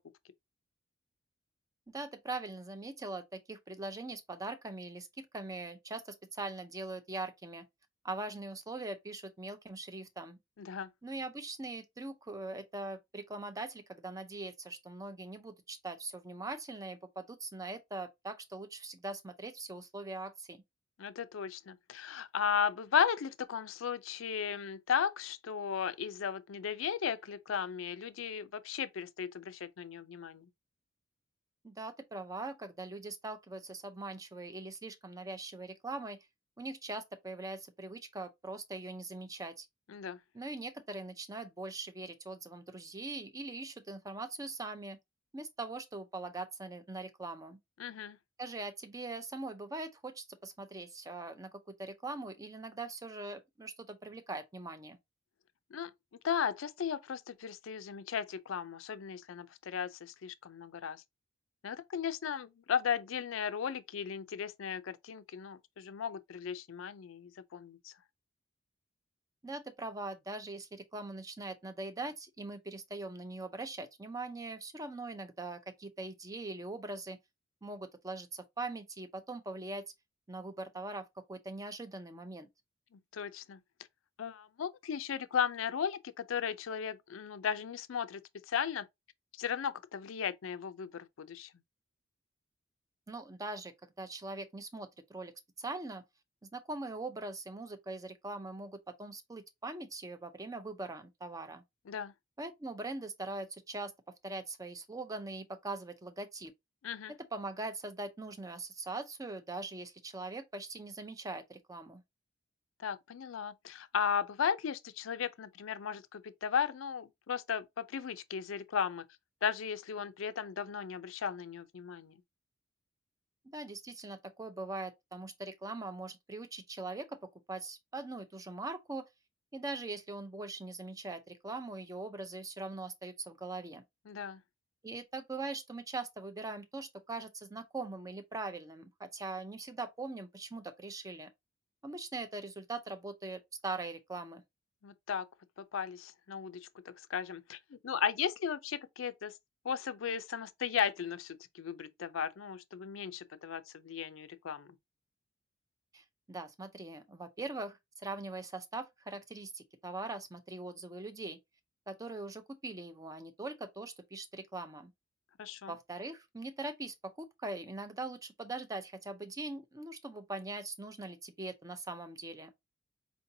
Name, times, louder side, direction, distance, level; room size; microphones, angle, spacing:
voice 1, 1.9-7.6 8.0-10.4 11.0-20.6 31.6-36.2 36.6-39.7 40.3-45.0 45.3-47.6 48.4-55.0 69.4-77.2 77.6-79.9 80.3-82.5 93.1-93.7 94.0-95.3 95.6-96.0 96.4-101.6 102.4-103.9 104.2-106.5 107.1-112.0 123.5-129.1 129.5-133.8 134.8-141.3 141.8-144.4 155.9-161.4 161.9-164.9 165.7-172.5, right 2 dB, 15° right, 0.5 m, -42 dB
voice 2, 10.6-10.9 21.0-30.5 39.9-40.2 47.8-48.2 55.7-55.9 56.2-61.0 61.6-67.9 83.1-83.6 84.2-88.2 88.5-88.9 89.4-91.5 101.9-102.1 106.8-107.1 112.8-119.0 119.4-122.1 134.1-134.4 144.8-145.3 145.6-149.3 149.6-154.7 165.4-165.7, left 7 dB, 90° left, 0.4 m, -35 dB
4.5 x 2.6 x 2.6 m
head